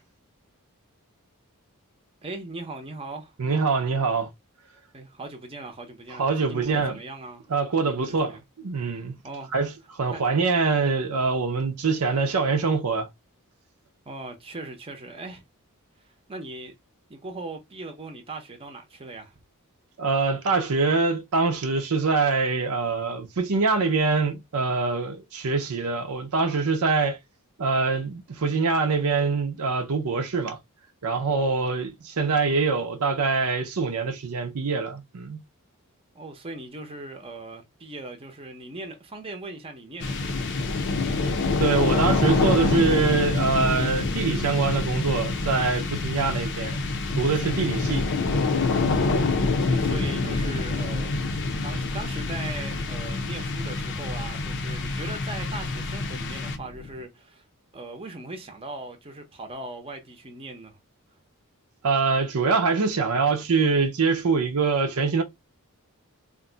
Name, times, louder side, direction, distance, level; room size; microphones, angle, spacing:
voice 1, 2.2-3.3 4.9-7.5 7.8-8.4 9.2-9.5 10.1-10.3 14.1-15.4 16.0-16.7 17.1-19.4 36.1-40.8 49.0-57.5 57.7-60.8, right 2 dB, 25° right, 0.7 m, -39 dB
voice 2, 3.4-4.3 6.2-7.0 7.5-9.2 9.5-13.1 20.0-27.2 27.6-30.6 31.0-35.4 41.6-46.8 47.1-48.1 61.8-65.2, right 4 dB, 75° right, 0.6 m, -24 dB
sound 1, 40.0-56.9, left 3 dB, 55° left, 0.6 m, -26 dB
2.6 x 2.2 x 3.8 m
head